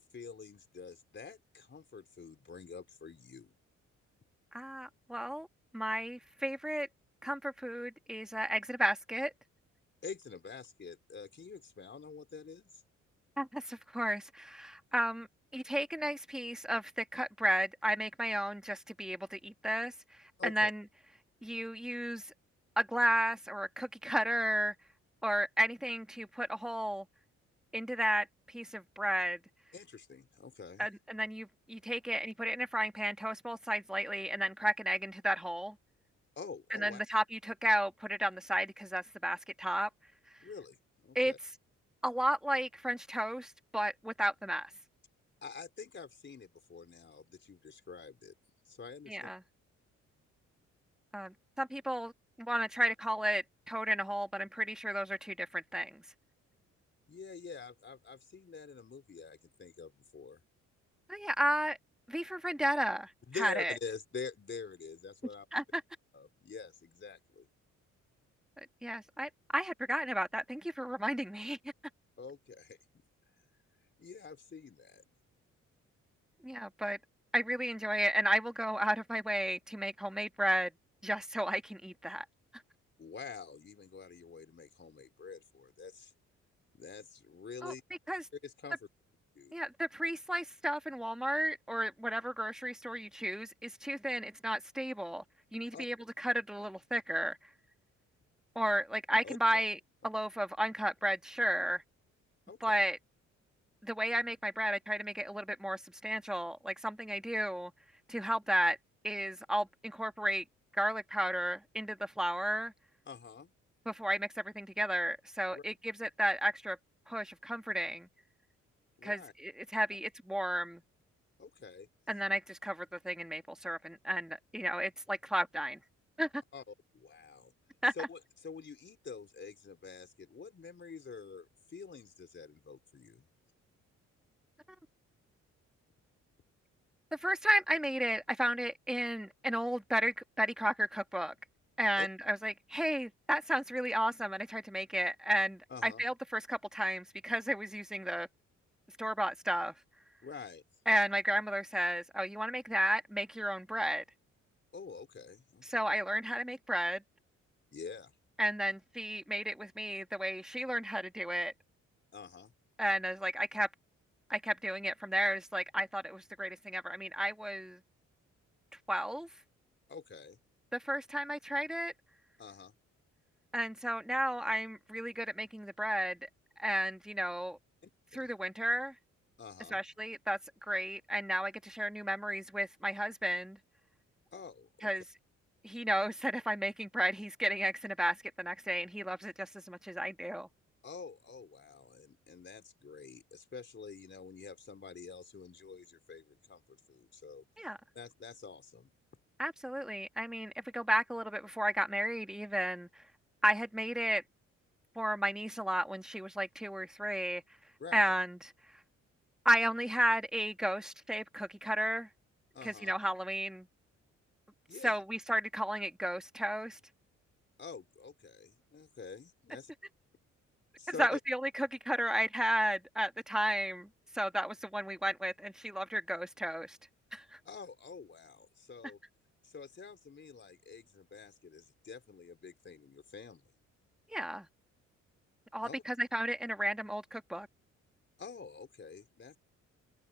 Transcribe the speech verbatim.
feelings does that comfort food bring up for you? Uh, well, my favorite comfort food is, uh, eggs in a basket. Eggs in a basket, uh, can you expound on what that is? Yes, of course. Um, you take a nice piece of thick cut bread. I make my own just to be able to eat this. And Okay. then you use a glass or a cookie cutter or anything to put a hole into that piece of bread. Interesting. Okay. And, and then you you take it and you put it in a frying pan, toast both sides lightly, and then crack an egg into that hole. Oh, And oh, then wow. the top you took out, put it on the side because that's the basket top. Really? Okay. It's a lot like French toast, but without the mess. I, I think I've seen it before now that you've described it. So I understand. Yeah. Um, some people wanna try to call it toad in a hole, but I'm pretty sure those are two different things. Yeah, yeah. I've, I've, I've seen that in a movie I can think of before. Oh, yeah, uh, V for Vendetta had There it it. is. There, there it is. That's what I was thinking of. Yes, exactly. But, yes, I I had forgotten about that, thank you for reminding me. Okay. Yeah, I've seen that. Yeah, but I really enjoy it, and I will go out of my way to make homemade bread just so I can eat that. Wow, you even go out of your way to make homemade bread for it. That's that's Well, really because serious the comfort food. yeah, the pre-sliced stuff in Walmart or whatever grocery store you choose is too thin, it's not stable. You need to Oh, be able to cut it a little thicker. Or, like, I can okay, buy a loaf of uncut bread, sure, okay. but the way I make my bread, I try to make it a little bit more substantial. Like, something I do to help that is I'll incorporate garlic powder into the flour Uh-huh. before I mix everything together, so Right, it gives it that extra push of comforting 'cause right. it's heavy, it's warm, Okay. and then I just cover the thing in maple syrup and and, you know, it's like cloud nine. Oh, wow. So what so when you eat those eggs in a basket, what memories or feelings does that invoke for you? The first time I made it, I found it in an old Betty Betty Crocker cookbook, Oh, and I was like, "Hey, that sounds really awesome," and I tried to make it, and I uh-huh. failed the first couple times because I was using the store-bought stuff, Right. and my grandmother says, "Oh, you wanna make that? Make your own bread." Oh, okay. Okay. So I learned how to make bread, Yeah. and then she made it with me the way she learned how to do it, Uh-huh. and I was like, I kept I kept doing it from there. It's like, I thought it was the greatest thing ever. I mean, I was twelve Okay. the first time I tried it, Uh-huh. and so now I'm really good at making the bread, and, you know, through the winter, Uh-huh. especially, that's great, and now I get to share new memories with my husband Oh, okay. because he knows that if I'm making bread, he's getting eggs in a basket the next day, and he loves it just as much as I do. Oh, oh wow. And and that's great, especially, you know, when you have somebody else who enjoys your favorite comfort food. So Yeah, that's that's awesome. absolutely. I mean, if we go back a little bit before I got married even, I had made it for my niece a lot when she was, like, two or three, Right. and I only had a ghost-shaped cookie cutter because you Uh-huh. know, Halloween, so Yeah. we started calling it Ghost Toast Oh, okay. Okay. That's because so that was the only cookie cutter I'd had at the time, so that was the one we went with, and she loved her Ghost Toast. oh, oh wow. So so it sounds to me like eggs in a basket is definitely a big thing in your family. Yeah, all Oh, because I found it in a random old cookbook. oh, okay. That's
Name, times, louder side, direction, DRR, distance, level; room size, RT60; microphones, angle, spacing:
voice 1, 0.0-3.5 10.0-12.7 20.4-20.7 29.7-30.9 36.4-37.0 40.4-41.4 45.4-48.3 48.7-49.3 57.1-60.4 63.3-65.5 66.1-67.5 72.2-73.0 74.0-75.0 83.0-86.1 86.7-87.8 88.4-88.8 89.3-89.5 95.7-95.9 99.2-99.6 102.5-102.8 113.1-113.5 115.5-115.6 119.0-119.3 121.4-121.9 126.5-127.5 127.9-133.3 142.0-142.1 145.7-146.0 150.2-150.6 154.7-155.7 157.7-158.1 162.1-162.5 169.9-170.4 172.4-172.7 177.8-178.2 179.4-179.8 184.3-184.9 190.8-197.4 197.9-198.9 207.8-208.1 212.5-212.9 214.7-215.0 217.6-219.7 220.8-221.2 227.4-229.0 229.4-233.4 235.6-235.8 238.2-239.4, left 5 dB, 40° left, 4.8 m, -47 dB
voice 2, 4.5-5.5 5.7-6.9 7.2-9.3 13.4-15.3 15.5-20.8 21.4-22.3 22.8-24.8 25.2-27.1 27.7-29.4 30.8-35.8 36.7-39.9 41.1-41.3 42.0-44.7 49.1-49.4 51.1-52.1 52.4-56.0 61.1-61.8 62.1-63.7 65.5-65.6 68.8-71.6 76.4-77.0 77.3-80.7 81.0-82.2 82.5-82.6 87.6-87.7 88.1-88.2 89.5-95.2 95.5-97.4 98.6-99.8 100.0-101.8 102.6-103.0 103.8-107.7 108.1-108.8 109.0-110.4 110.8-112.7 113.9-116.8 117.1-118.1 119.0-120.8 122.1-125.8 126.2-126.4 127.8-127.9 137.1-141.3 141.8-148.3 149.0-149.7 150.9-154.0 155.7-157.0 158.4-161.5 162.8-163.7 164.3-167.8 168.9-169.3 170.7-171.9 173.5-176.2 176.6-177.6 178.1-178.9 179.7-180.4 180.7-183.6 184.8-185.0 185.6-190.5 197.6-197.8 199.4-203.0 203.4-204.2 205.0-207.4 207.9-208.5 209.4-212.1 212.6-213.7 214.8-216.8 220.9-223.9 224.1-226.8 227.1-227.4 234.1-234.5 235.5-237.5, equal, ahead, 2.2 m, -33 dB
open air
cardioid pair, 90°, 30 cm